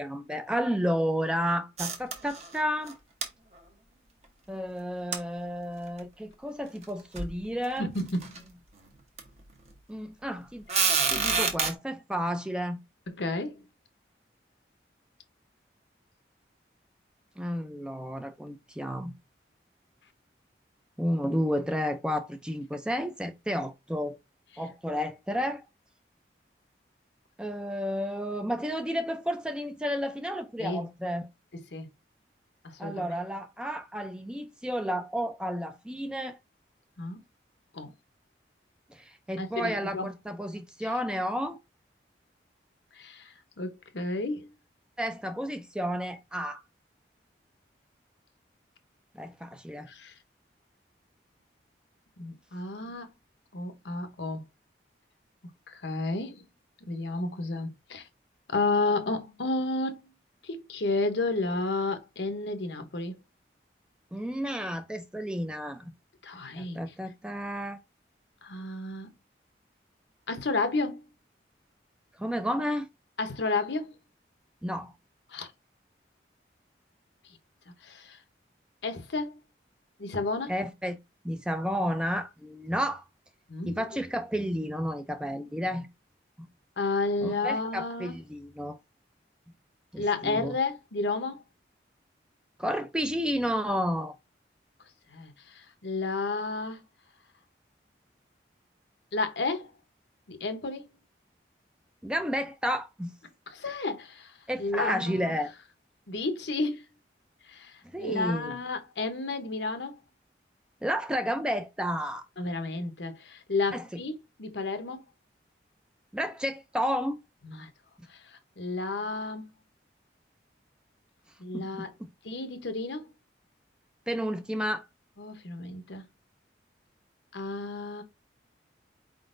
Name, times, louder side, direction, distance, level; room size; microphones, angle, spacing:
voice 1, 0.0-3.0 4.5-7.9 9.9-10.7 11.1-12.8 17.4-19.1 21.0-24.2 24.6-25.6 27.4-31.3 32.8-36.4 38.9-41.6 45.0-46.6 49.1-49.9 64.1-65.9 66.6-67.8 72.2-72.9 74.6-74.9 80.5-81.0 81.2-83.0 83.6-85.9 86.4-86.5 87.2-88.8 89.9-90.6 92.6-94.2 102.0-103.1 104.5-105.5 107.9-108.6 110.8-112.2 113.7-114.0 116.1-117.2 121.5-121.9 124.1-124.9, equal, 5° right, 0.4 m, -31 dB
sound 1, 1.8-2.6 2.9-3.0 3.2-3.3 5.1-5.2 6.0-6.1 6.8-6.9 7.2-7.4 8.0-8.4 9.2-9.3 10.7-11.7, right 5 dB, 35° right, 0.9 m, -27 dB
voice 2, 7.8-8.5 13.1-13.6 30.6-30.8 31.5-31.9 32.6-33.2 37.0-37.2 37.7-37.9 39.4-40.1 42.9-44.5 49.9-50.1 52.2-53.1 53.5-54.4 55.7-56.4 56.9-58.1 58.5-60.0 60.4-63.2 66.2-66.8 68.4-69.1 70.3-71.1 73.2-73.9 75.3-75.5 77.7-78.2 78.8-79.4 80.0-80.5 83.5-83.8 86.8-88.2 90.0-91.4 95.1-96.8 99.1-99.7 100.3-100.9 103.5-104.3 104.6-105.4 106.1-106.8 107.5-110.0 112.4-115.0 117.5-117.7 118.1-119.5 121.4-121.9 122.2-123.1 125.2-126.0 127.3-128.0, left 3 dB, 75° left, 0.9 m, -32 dB
4.7 x 3.8 x 2.5 m
head